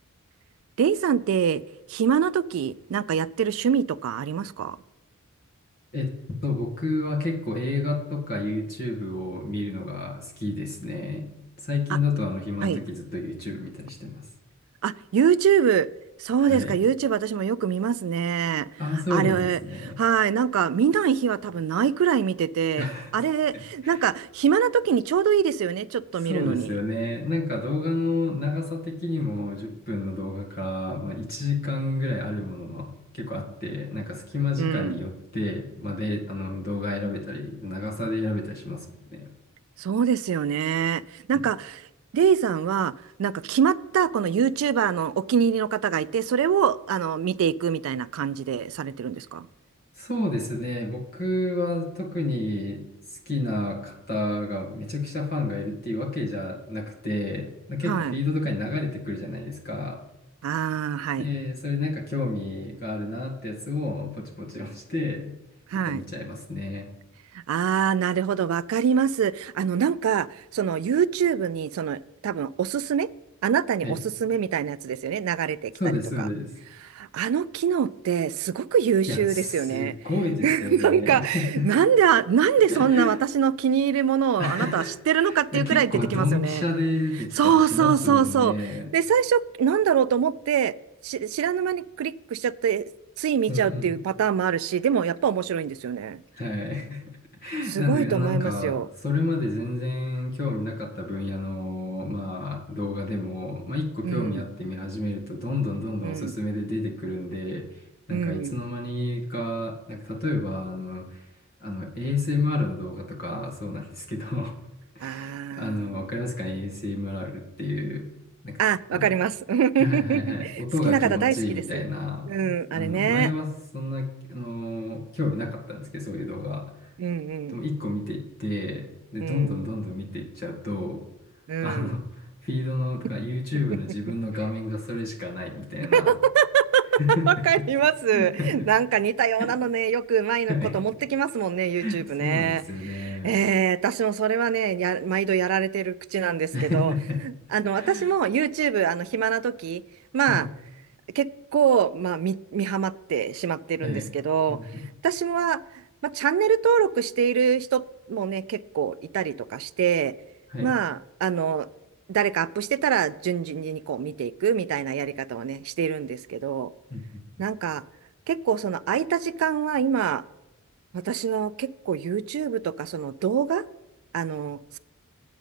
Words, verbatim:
レイさんって暇な時なんかやってる趣味とかありますか？えっと、僕は結構映画とか YouTube を見るのが好きですね。最近あ、だとあの暇なはい。時ずっと YouTube 見たりしてます。あ、YouTube。そうですか。はい。YouTube 私もよく見ますね。あ、そうなんですあれ、ね。はい。なんか見ない日は多分ないくらい見てて、あれ、なんか暇な時にちょうどいいですよね。ちょっと見るそうですよのに。ね。なんか動画の長さ的にもじゅっぷんの動画から、まあ、いちじかんぐらいあるものも結構あって、なんか隙間時間によっうん。て、まあ、で、あの動画選べたり、長さで選べたりしますもんね。そうですよね。なんか、レイさんは、なんか決まったこの YouTuber のお気に入りの方がいて、それをあの見ていくみたいな感じでされてるんですか？そうですね。僕は特に好きな方がめちゃくちゃファンがいるっていうわけじゃなくて、結構フはい。ィードとかに流れてくるじゃないですか。ああ、はい。で、それなんか興味があるなってやつをポチポチ押して結構はい。見ちゃいますね。ああ、なるほど。わかります。あの、なんか、その YouTube に、その、多分おすすめあなたにおすはい。すめみたいなやつですよね。流れてきそうです、そうたりとか。です。あの機能ってすごく優いや、秀ですよね。すごいですよなんか、ね。なんであ、なんでそんな私の気に入るものをあなたは知ってるのかっいや、ていうくらい出てきま結構ドすよね。ンピシャで出てきたりそうそうしますもんそうそう。で、ね。最初、なんだろうと思って、し知らぬ間にクリックしちゃって、つい見うちゃうっていうん。パターンもあるし、でもやっぱ面白いんですよね。はい。すごいなんで、なんと思いますか、よ。それまで全然興味なかった分野の、まあ、動画でも、まあ、一個興味あっうん、て見始めると、どんどんどんどんおすすうん、めで出てくるんで、なうんかいつのん。間にか、なんか例えば、あの、あの エーエスエムアール の動画とかそうなんですけど、あの、わかりますか？ エーエスエムアール っていう、なんか、ああ、わかります。はいはいはいはい。音好きな方が気持大好ちいいみたいきです。な。うん、あれあの、前ね。はそんな、あの、興味なかったんですけど、そういう動画。うん、でも一個見ていって、で、うん、どんどんどんどん見ていっちゃうと、うん、あの、うん。フィードのとか YouTube の自分の画面がそれしかないみたいな。はわかります。なんか似たようなのね、よくうまいのこと持っい。てきますもんね、YouTube ね。そうですよね。えー、私もそれはね、や、毎度やられてる口なんですけど、あの、私も YouTube、あの、暇な時、まあ、はい。結構、まあ、見、見はまってしまってるんですけえど、私は、まあ、チャンネル登録している人もね、結構いたりとかして、はい。まあ、あの、誰かアップしてたら順々にこう見ていくみたいなやり方をね、しているんですけど、なんか結構その空いた時間は今、私は結構 YouTube とかその動画、あの、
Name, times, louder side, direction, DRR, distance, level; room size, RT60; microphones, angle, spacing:
voice 1, 0.8-1.6 1.9-4.8 12.6-12.8 14.8-15.9 16.2-18.7 19.1-22.8 23.1-26.8 34.6-35.0 39.8-41.9 42.1-42.9 43.2-49.5 57.8-58.1 60.4-61.3 65.7-66.0 67.3-73.1 73.4-75.7 76.2-76.3 76.9-80.0 80.4-86.6 87.4-90.7 91.0-92.9 93.2-96.2 97.7-98.9 104.0-104.4 106.0-106.3 108.1-108.6 115.0-115.9 118.6-121.4 121.7-121.8 122.3-123.3 127.0-127.6 129.2-129.6 131.5-131.9 135.9-146.9 147.2-149.8 150.1-150.5 151.2-154.6 155.0-155.6 156.0-157.8 158.1-160.1 160.6-161.7 162.1-166.7 167.4-167.8 168.3-170.2 170.9-173.6 174.1-174.8, right 8 dB, 70° right, 17 dB, 0.3 m, -24 dB
voice 2, 6.4-14.2 16.4-16.8 18.8-20.0 22.8-23.1 23.5-24.0 26.2-38.9 39.1-39.3 41.3-41.5 50.0-52.9 53.3-60.0 61.2-65.4 65.7-66.9 73.8-74.0 75.8-76.5 79.1-81.7 82.7-83.2 84.4-84.9 85.2-88.9 93.5-94.0 96.3-107.7 108.1-111.2 111.6-114.5 115.0-118.1 118.4-118.6 118.9-119.2 119.8-126.7 127.5-131.1 131.6-136.1 137.0-137.7 138.1-138.7 139.4-139.5 140.5-140.8 141.8-143.4 146.5-147.2 147.7-148.1 150.3-150.5 153.8-154.1 154.5-154.9 160.5-160.7 166.9-167.2, left 2 dB, 45° left, 0 dB, 1.9 m, -30 dB
8.2 x 5.2 x 7.4 m, 0.94 s
head